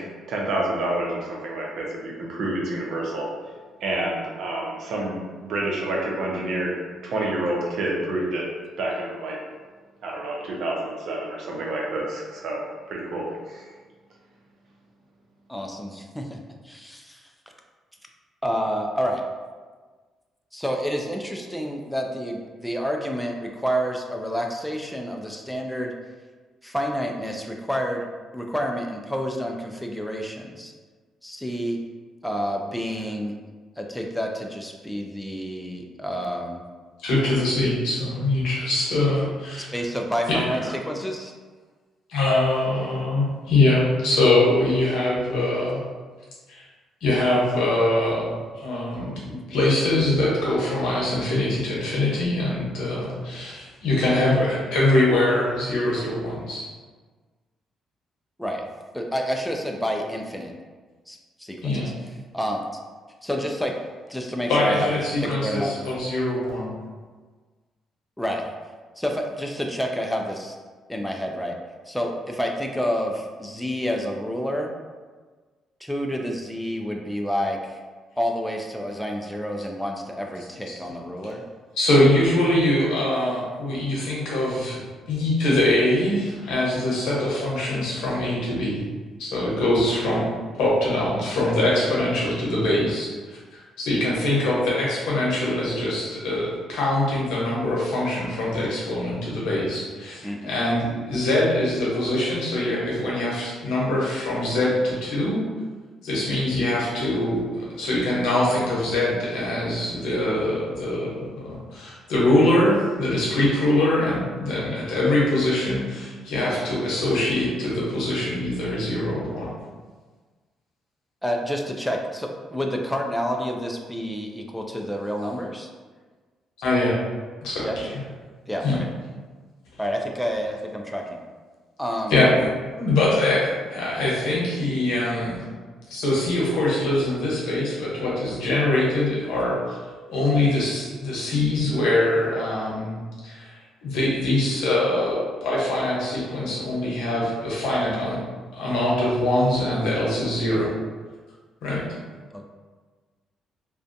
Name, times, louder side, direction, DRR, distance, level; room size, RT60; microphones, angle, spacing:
voice 1, 0.0-3.3 3.8-6.7 7.0-8.5 8.8-9.4 10.0-13.7, right 1 dB, 70° right, -2 dB, 0.6 m, -28 dB
voice 2, 15.5-16.4 16.6-17.2 18.4-19.2 20.5-25.9 26.6-28.1 28.3-30.7 31.2-31.8 32.2-33.3 33.8-36.6 39.6-40.6 40.9-41.3 58.4-58.6 58.9-60.5 61.1-61.9 62.3-62.6 63.2-63.7 64.1-64.9 65.2-65.7 68.2-68.5 69.0-70.6 70.9-71.6 71.9-74.7 75.8-77.8 78.2-81.4 100.2-100.6 121.2-125.7 127.6-127.7 128.5-128.9 129.8-131.2 131.8-132.2 152.3-152.5, equal, 5° left, 1 dB, 0.3 m, -29 dB
voice 3, 37.0-39.7 40.3-40.6 42.1-45.8 46.5-46.6 47.0-56.7 61.6-61.9 64.5-66.7 80.7-80.8 81.8-84.8 85.1-88.8 89.2-90.3 90.6-93.4 93.8-105.4 106.0-119.5 126.6-127.0 127.4-127.9 128.6-128.8 132.1-132.5 132.8-135.4 135.9-139.8 140.1-143.5 143.8-148.2 148.5-150.7 151.6-151.8, left 1 dB, 90° left, -5 dB, 0.8 m, -23 dB
2.4 x 2.2 x 2.5 m, 1.4 s
cardioid pair, 90°, 0 cm